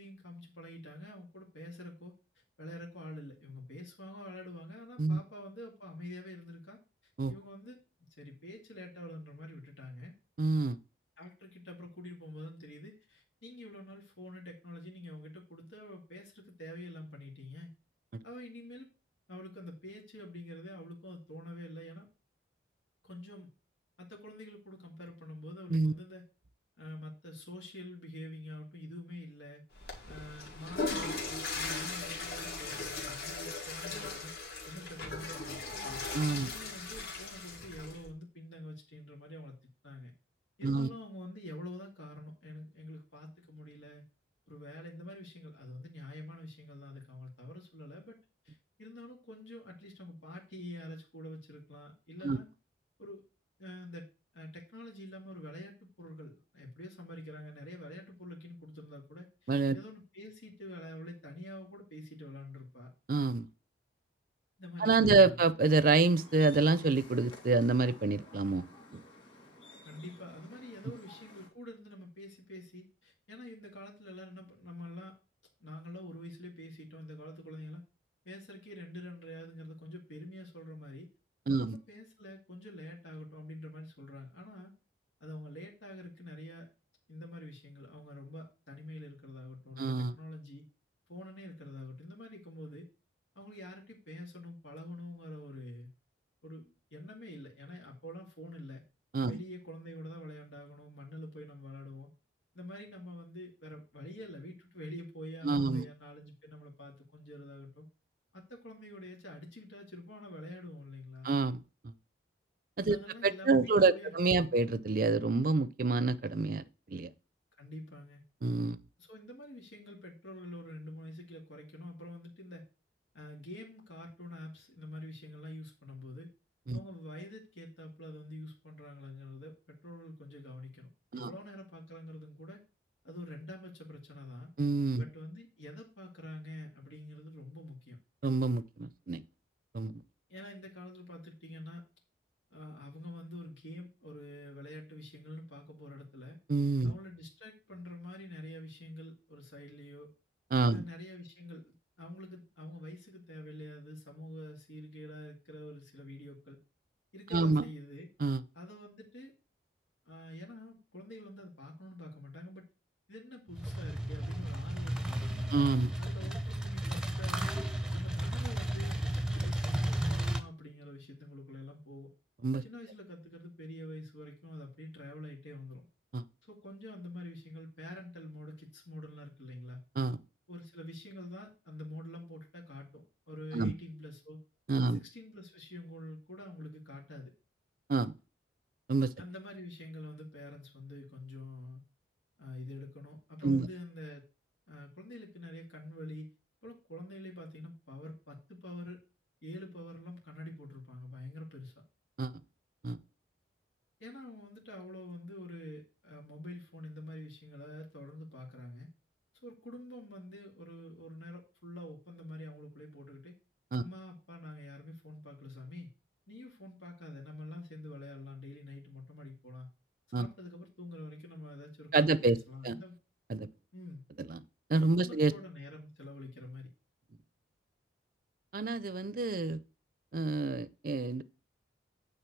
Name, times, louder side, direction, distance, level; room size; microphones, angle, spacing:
voice 1, 0.0-2.1 2.6-6.8 7.3-7.8 8.2-10.1 11.2-17.7 18.2-18.9 19.3-22.1 23.0-23.5 24.0-26.2 26.8-29.6 30.1-34.3 34.7-36.0 36.4-39.5 39.8-40.1 40.6-44.0 44.5-48.2 48.4-52.5 53.0-53.3 53.6-54.1 54.3-62.9 64.6-65.4 69.8-75.2 75.6-77.8 78.2-81.1 81.5-84.7 85.2-86.7 87.1-90.6 91.1-92.9 93.4-95.9 96.4-98.8 99.3-102.1 102.5-107.9 108.3-111.3 112.9-114.5 117.6-118.2 119.0-122.7 123.1-126.3 126.7-132.6 133.0-134.5 135.0-138.0 140.3-141.8 142.5-146.4 146.8-150.1 150.6-156.6 157.1-158.1 158.5-159.3 160.1-162.7 163.1-165.5 166.0-167.6 167.9-172.1 172.6-175.8 176.5-179.8 180.5-184.4 184.8-187.3 189.2-191.8 192.4-194.2 194.7-196.3 196.6-199.0 199.4-201.7 204.0-208.9 209.4-213.3 213.7-215.9 216.3-219.7 220.2-222.9 223.7-224.0 224.9-226.7, left 1 dB, 90° left, 2.4 m, -47 dB
voice 2, 10.4-10.8 25.7-25.9 36.1-36.5 40.6-40.9 52.2-52.4 59.5-59.8 63.1-63.5 64.8-68.6 68.9-69.0 81.5-81.8 89.8-90.1 99.1-99.4 105.4-105.8 111.2-111.9 112.8-113.0 113.2-116.6 116.9-117.1 118.4-118.8 126.7-126.8 131.1-131.3 134.6-135.0 138.2-139.2 139.7-139.9 146.5-146.9 150.5-150.8 157.3-157.6 158.2-158.4 165.5-165.9 172.4-172.6 176.1-176.2 180.0-180.2 183.5-183.7 184.7-185.0 187.9-188.1 188.9-189.1 193.4-193.7 202.2-202.3 202.8-203.0 213.7-213.8 220.1-220.3 221.9-222.4 222.6-222.8 223.3-223.5 224.2-224.4 224.7-225.3 228.5-229.6 230.1-231.2, right 3 dB, 50° right, 0.5 m, -28 dB
Water / Toilet flush, 29.7-38.1, left 3 dB, 55° left, 2.4 m, -39 dB
sound 1, 65.7-71.5, left 2 dB, 25° left, 2.5 m, -54 dB
sound 2, 163.5-170.4, right 1 dB, 5° right, 0.7 m, -34 dB
9.1 x 3.9 x 6.9 m
head